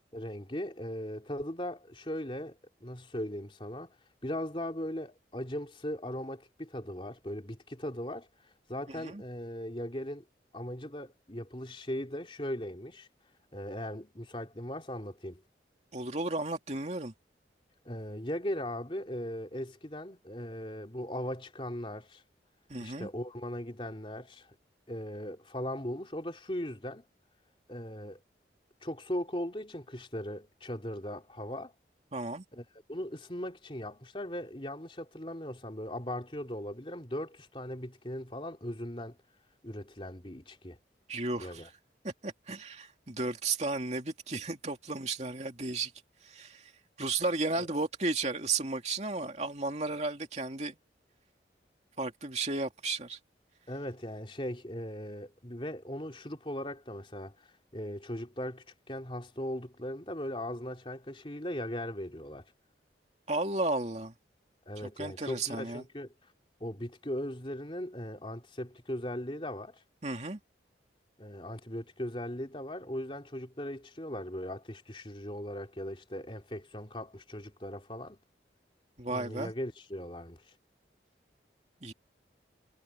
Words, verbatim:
rengi. Ee, tadı da şöyle, nasıl söyleyeyim sana? Biraz daha böyle acımsı, aromatik bir tadı var. Böyle bitki tadı var. Hı Zaten hı. e, Yager'in amacı da yapılış şeyi de şöyleymiş. Ee, eğer müsaitliğin varsa anlatayım. Olur olur, anlat, dinliyorum. Ee, Yager abi, e, eskiden e, bu ava çıkanlar, Hı işte hı. ormana gidenler e, falan bulmuş. O da şu yüzden, e, çok soğuk olduğu için kışları çadırda hava. Tamam. E, Bunu ısınmak için yapmışlar ve yanlış hatırlamıyorsam, böyle abartıyor da olabilirim, dört yüz tane bitkinin falan özünden üretilen bir içki Yuh. Yager. dört yüz tane ne bitki toplamışlar ya, değişik. Ruslar genelde vodka içer ısınmak için ama Almanlar herhalde kendi farklı bir şey yapmışlar. Evet, yani şey, e, ve onu şurup olarak da mesela, e, çocuklar küçükken hasta olduklarında böyle ağzına çay kaşığıyla yager veriyorlar. Allah Allah. Evet, Çok yani çok enteresan güzel, ya. çünkü o bitki özlerinin e, antiseptik özelliği de var. Hı hı. E, antibiyotik özelliği de var. O yüzden çocuklara içiriyorlar, böyle ateş düşürücü olarak ya da işte enfeksiyon kapmış çocuklara falan e, Vay be. yager içiriyorlarmış.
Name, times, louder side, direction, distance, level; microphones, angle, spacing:
voice 1, 0.1-3.9 4.2-8.3 8.7-10.2 10.5-13.1 13.5-15.4 17.8-22.2 22.8-24.6 24.9-27.0 27.7-28.2 28.8-31.7 32.5-39.2 39.6-40.8 41.4-41.7 47.6-47.7 53.7-62.5 64.7-66.1 66.6-69.8 71.2-78.2 79.1-80.5, left 1 dB, 30° left, 3.3 m, -38 dB
voice 2, 15.9-17.1 22.7-23.1 32.1-32.4 41.1-41.6 42.2-45.9 46.2-46.7 47.0-50.8 52.0-53.2 63.3-64.1 64.8-65.8 70.0-70.4 79.0-79.5 81.8-81.9, right 3 dB, 40° right, 2.6 m, -34 dB
head